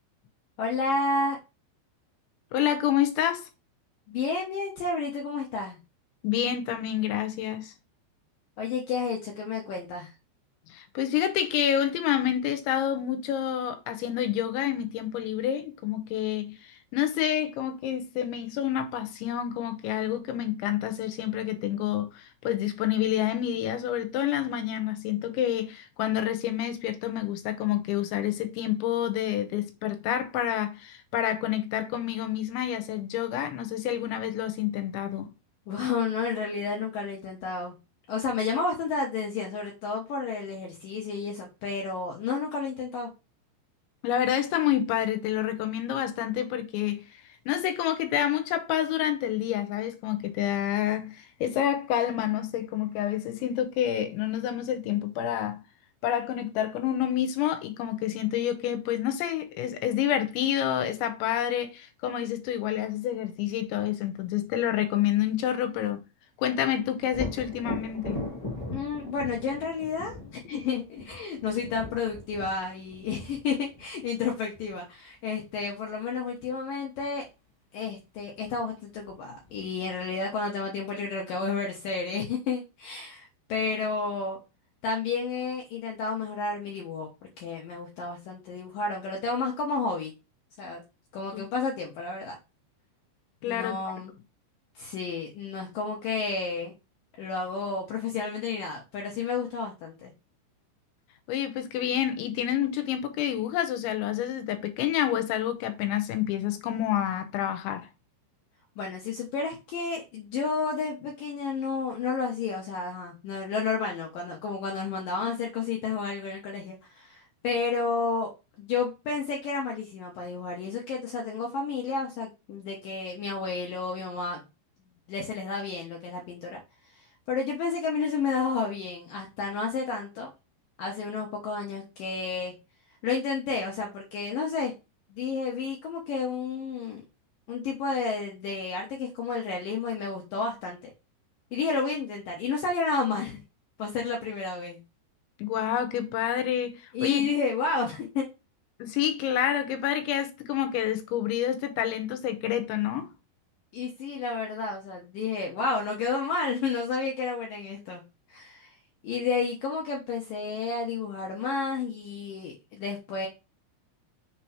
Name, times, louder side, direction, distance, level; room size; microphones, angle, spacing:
voice 1, 0.6-1.4 4.1-5.8 8.6-10.1 35.7-37.7 38.1-43.1 68.7-77.3 77.7-84.4 84.8-87.1 87.4-90.1 90.6-90.8 91.1-92.4 93.5-94.1 94.8-96.7 97.2-100.1 108.8-118.3 118.6-124.4 125.1-126.6 127.3-130.3 130.8-132.5 133.0-134.7 135.1-137.0 137.5-140.9 141.5-143.4 143.8-144.8 146.9-148.3 153.7-158.0 158.3-158.7 159.0-163.3, left 4 dB, 70° left, 2.2 m, -31 dB
voice 2, 2.5-3.5 6.2-7.7 10.7-35.3 44.0-47.0 47.5-55.6 56.0-66.0 66.4-68.2 91.3-91.4 93.4-93.8 101.3-107.9 145.4-146.7 147.0-147.3 148.8-153.1, left 11 dB, 85° left, 3.2 m, -28 dB
Thunder, 67.1-74.8 78.4-78.5 79.0-79.9, left 2 dB, 15° left, 0.7 m, -39 dB
6.8 x 3.1 x 5.7 m
omnidirectional pair, 5.3 m